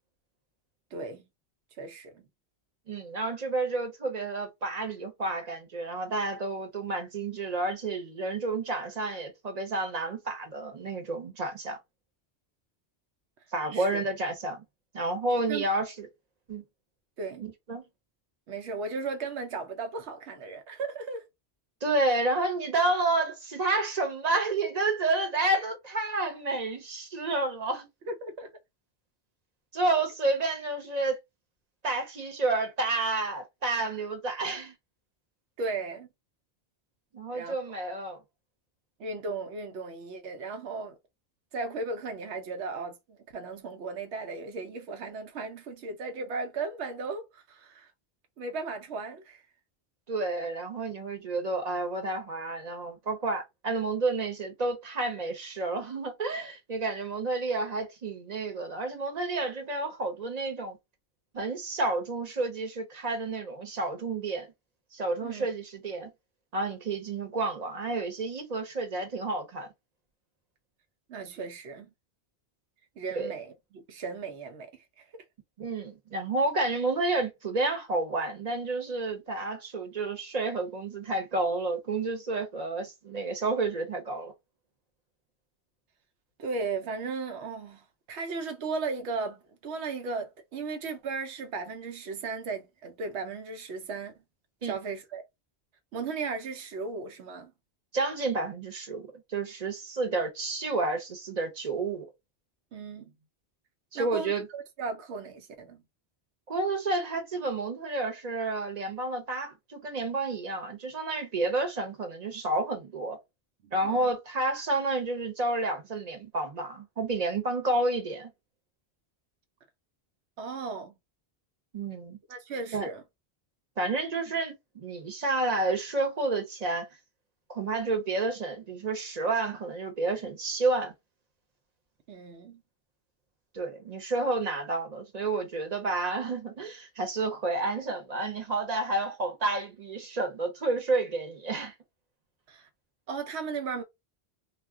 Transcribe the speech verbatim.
对，确实。嗯，然后这边就特别的巴黎化感觉，然后大家都都蛮精致的，而且人种长相也特别像南法的那种长相，法国人是。的长相。然后你根要是，嗯，对，你说。没事，我就说根本找不到不好看的人。对，然后你到了其他省吧，你都觉得大家都太美式了，就随便就是大 T 恤、大大牛仔，对，然后就然后没了。运动运动衣，然后在魁北克你还觉得哦，可能从国内带的有一些衣服还能穿出去，在这边儿根本都没办法穿。对，然后你会觉得，哎，渥太华，然后包括埃德蒙顿那些都太美式了，也感觉蒙特利尔还挺那个的，而且蒙特利尔这边有好多那种很小众设计师开的那种小众店、小众设嗯，计师店，然后你可以进去逛逛，还有一些衣服的设计还挺好看。那确实，人对，美，审美也美。嗯，然后我感觉蒙特利尔普遍好玩，但就是大家处就是税和工资太高了，工资税和那个消费税太高了。对，反正哦，它就是多了一个多了一个，因为这边儿是百分之十三在，呃对，百分之十三消嗯，费税，蒙特利尔是十五是吗？将近百分之十五，就是十四点七五还是十四点九五。嗯，其实那工资我觉得都需要扣哪些呢？工资税它基本蒙特利尔是联邦的搭，就跟联邦一样，就相当于别的省可能就少很多，然后嗯，它相当于就是交了两份联邦吧，还比联邦高一点。哦，嗯，那确对。实，反正就是你下来税后的钱，恐怕就是别的省，比如说十万，可能就是别的省七万，嗯，对你税后拿到的，所以我觉得吧，还是回安省吧，你好歹还有好大一笔省的退税给你。哦，他们那边儿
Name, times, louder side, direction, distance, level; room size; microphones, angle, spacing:
voice 1, 0.9-1.3 1.8-2.2 13.7-14.0 15.3-15.6 17.2-17.5 18.5-21.3 28.1-28.5 35.6-36.1 37.3-37.9 39.0-41.0 41.5-47.9 48.4-49.4 65.2-65.5 71.1-71.9 73.0-75.2 86.4-94.1 94.6-95.2 95.9-97.5 102.7-103.1 103.9-105.8 113.6-114.1 120.4-120.9 122.3-123.0 132.1-132.6 142.5-142.7 143.1-143.8, right 4 dB, 90° right, 0.9 m, -36 dB
voice 2, 2.9-11.8 13.5-14.6 14.9-16.1 16.5-16.6 17.4-17.8 21.8-27.9 29.7-31.2 31.8-34.7 37.1-38.2 50.1-60.8 61.3-64.5 64.9-66.1 66.5-69.7 73.2-73.3 75.6-84.3 94.6-94.8 97.9-102.1 103.9-104.5 106.5-113.2 113.7-118.3 121.7-122.2 122.7-122.9 123.8-126.9 127.5-130.9 133.5-141.7, right 2 dB, 45° right, 0.7 m, -30 dB
2.3 x 2.1 x 3.4 m
omnidirectional pair, 1.1 m